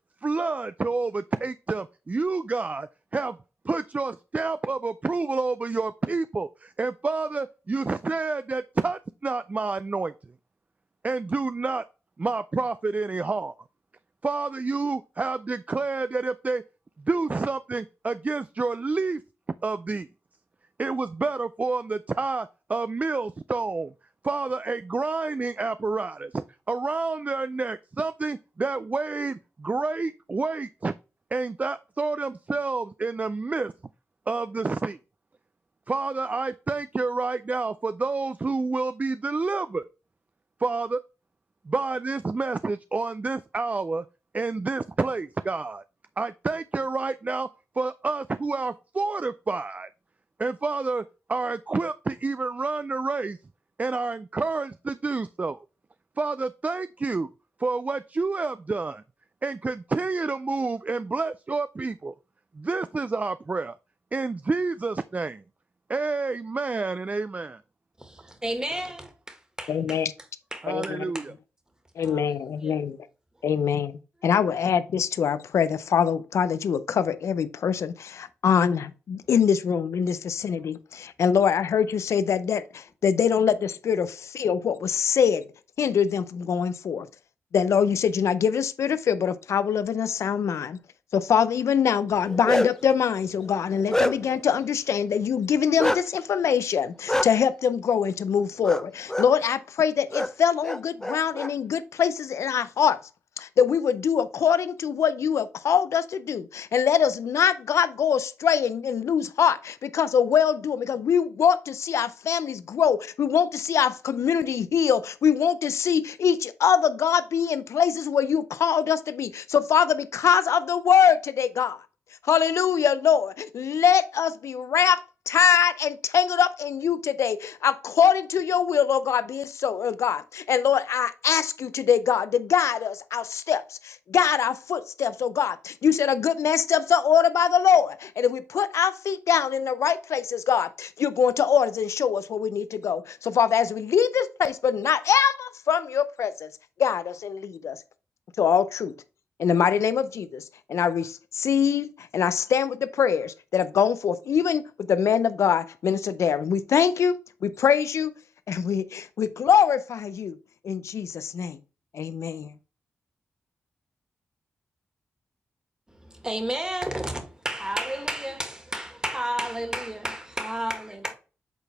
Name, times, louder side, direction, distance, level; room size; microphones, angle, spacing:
voice 1, 0.2-3.4 3.6-10.1 11.0-11.8 12.2-13.5 14.2-16.6 17.0-19.2 19.6-20.1 20.8-23.9 24.2-30.9 31.3-33.7 34.3-35.0 35.9-39.8 40.6-41.0 41.7-44.1 44.3-45.8 46.2-47.5 47.8-49.9 50.4-53.4 53.8-55.6 56.2-57.3 57.6-59.0 59.4-62.1 62.5-63.8 64.1-65.4 65.9-67.6 68.2-68.3 70.6-71.3, right 3 dB, 30° right, 0.3 m, -28 dB
voice 2, 68.0-70.1 70.5-70.7 71.1-71.3 72.0-72.8 165.9-171.1, right 1 dB, 15° right, 1.7 m, -32 dB
voice 3, 69.7-70.1 70.7-71.0 72.0-73.0 73.4-85.4 85.8-87.1 87.5-90.8 91.1-103.0 103.4-121.8 122.3-125.0 125.3-146.5 146.8-147.8 148.4-148.9 149.4-150.4 150.7-154.6 154.9-157.2 157.4-158.1 158.5-160.4 160.6-161.6 161.9-162.5, left 7 dB, 85° left, 0.5 m, -23 dB
Bark, 92.1-92.9 93.4-94.4 95.8-96.0 97.1-97.3 98.6-98.8 99.1-99.3 100.1-100.3 100.6-101.5, left 1 dB, 10° left, 0.7 m, -25 dB
8.0 x 4.1 x 3.4 m
cardioid pair, 65°, 5 cm